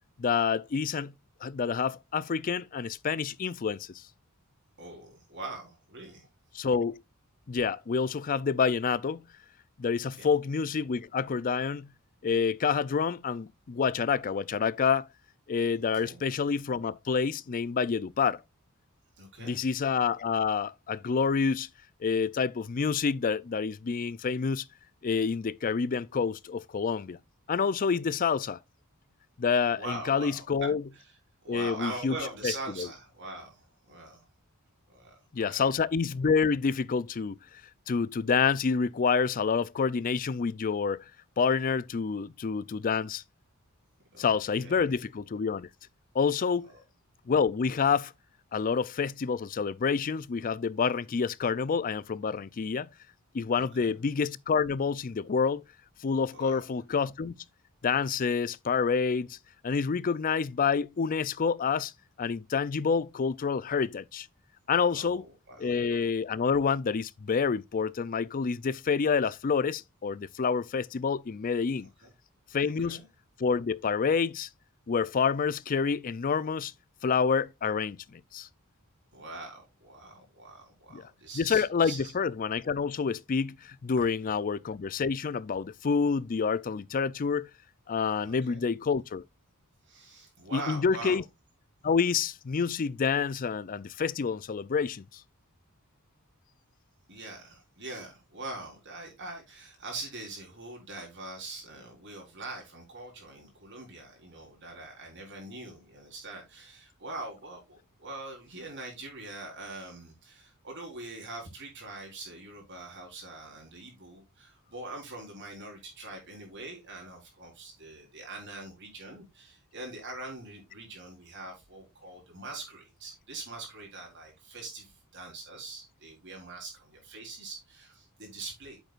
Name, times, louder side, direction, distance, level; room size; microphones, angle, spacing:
voice 1, 0.2-1.2 1.4-3.9 6.5-7.0 7.5-9.2 9.8-11.9 12.2-15.1 15.5-18.4 19.4-21.7 22.0-24.6 25.0-27.2 27.5-28.6 29.4-30.8 31.5-32.1 32.4-32.5 32.8-32.9 35.3-37.4 37.9-41.0 41.4-43.2 44.2-45.7 46.1-46.7 47.3-48.1 48.5-52.9 53.3-55.6 56.0-57.3 57.8-59.4 59.6-61.9 62.2-64.3 64.7-65.2 65.6-71.9 72.5-73.0 73.4-74.5 74.9-76.7 77.0-78.5 80.9-81.1 81.3-87.5 87.9-89.2 90.5-91.2 91.8-95.2, left 5 dB, 40° left, 0.4 m, -28 dB
voice 2, 4.8-6.3 10.1-10.3 15.9-16.2 19.2-19.6 29.7-31.1 31.4-34.2 34.9-35.7 44.1-44.9 46.6-46.8 53.6-53.9 56.3-56.6 64.9-65.7 72.0-72.1 72.6-73.1 79.1-82.1 84.0-84.1 88.2-88.6 89.9-91.2 97.1-128.8, right 2 dB, 55° right, 4.1 m, -43 dB
9.0 x 7.9 x 2.5 m
head